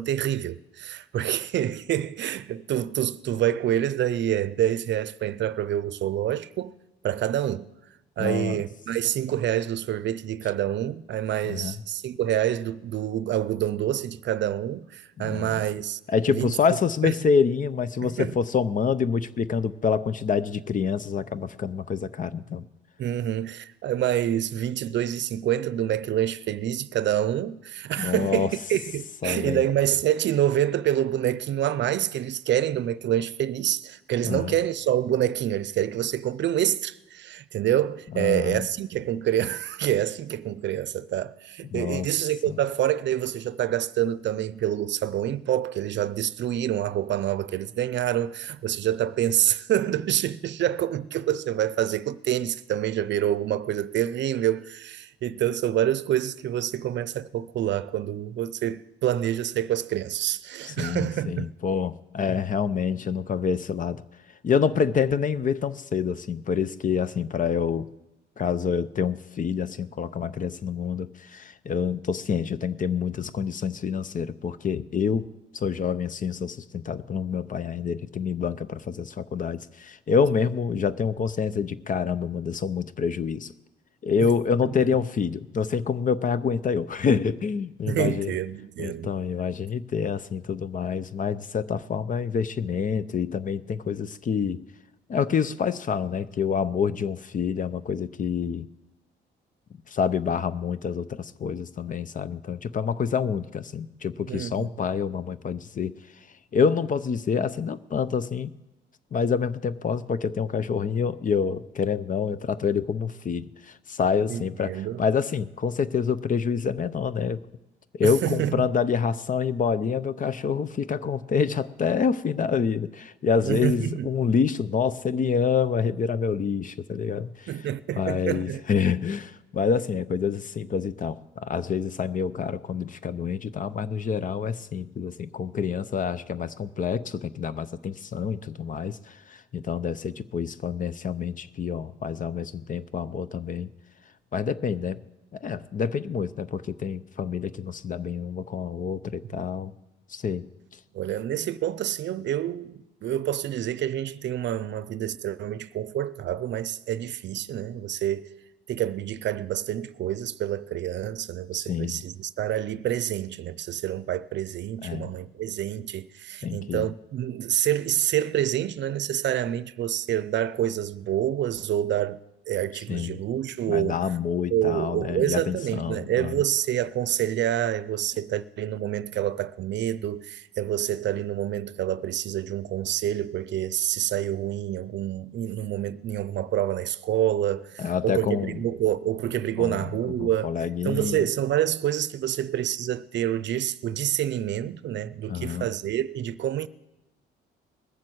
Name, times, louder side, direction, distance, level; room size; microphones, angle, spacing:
voice 1, 0.0-6.7 7.0-7.7 8.2-16.0 16.3-16.5 17.0-17.1 18.0-18.3 23.0-61.5 84.2-84.3 84.6-84.9 87.9-89.1 104.3-104.7 114.3-115.0 118.0-118.7 123.4-124.1 127.5-128.6 149.3-149.4 150.9-158.4 158.7-172.2 172.5-174.0 174.5-190.5 190.8-196.7, right 11 dB, 65° right, 0.6 m, -27 dB
voice 2, 8.2-8.6 11.4-11.7 15.2-15.6 16.1-22.6 28.0-28.5 29.2-29.7 34.2-34.6 38.1-38.7 41.7-42.1 42.5-42.6 60.6-64.0 64.4-67.9 68.4-75.3 75.5-83.5 84.0-88.3 88.8-94.6 95.1-98.7 99.9-106.0 106.5-108.5 109.1-117.4 117.9-127.7 128.0-143.7 144.3-145.0 145.3-149.7 150.1-150.5 161.5-162.0 164.8-165.1 166.4-166.9 172.7-173.2 173.7-176.4 187.8-188.6 189.6-189.9 190.2-191.3 195.3-195.7, left 6 dB, 40° left, 0.6 m, -27 dB
20.0 x 7.4 x 7.9 m
cardioid pair, 90°, 20 cm